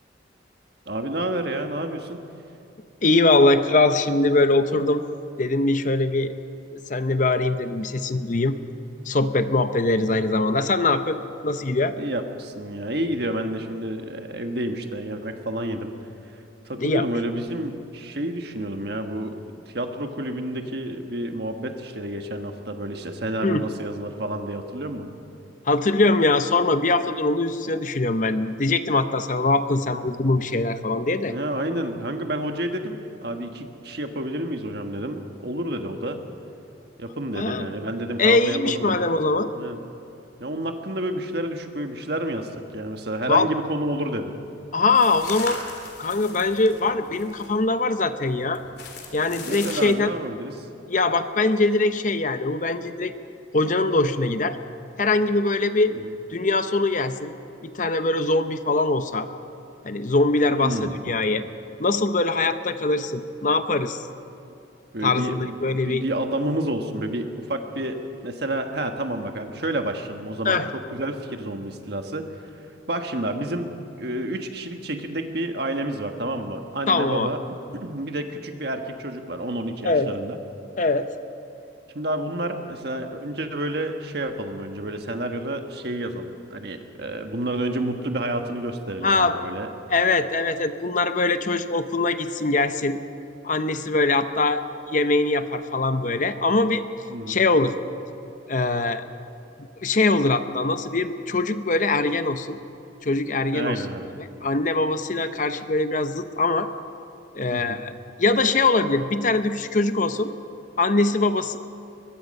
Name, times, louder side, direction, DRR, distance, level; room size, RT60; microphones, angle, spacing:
voice 1, 0.8-2.2 12.0-15.9 16.6-19.4 19.7-25.1 31.3-33.0 33.2-36.2 37.0-39.1 39.5-39.8 40.4-44.3 49.4-50.7 55.9-56.1 60.5-61.0 64.9-70.6 70.9-72.2 72.9-77.4 77.7-80.4 81.9-89.7 97.1-97.4 103.5-104.1 107.5-107.8, right 1 dB, 55° right, 5 dB, 1.4 m, -29 dB
voice 2, 3.0-5.0 5.4-6.3 6.7-8.6 9.1-11.9 16.8-17.1 23.4-23.6 25.7-31.4 37.3-37.7 38.2-39.5 43.3-43.5 44.7-45.6 46.0-48.6 49.1-50.1 50.9-53.1 53.5-54.6 55.0-56.0 56.3-57.3 57.6-59.3 59.8-61.4 61.8-64.1 65.0-66.0 70.4-70.7 76.9-77.3 79.8-80.1 80.8-81.1 89.0-89.4 89.9-93.0 93.4-94.6 94.9-96.8 97.3-97.8 98.5-99.0 99.8-102.6 103.0-103.8 104.2-106.7 107.3-107.9 108.2-110.3 110.8-111.6, left 3 dB, 40° left, 10 dB, 0.7 m, -22 dB
sound 1, 44.9-47.6 48.3-49.9, left 4 dB, 55° left, 3.5 m, -39 dB
23.0 x 21.0 x 5.4 m, 2.6 s
head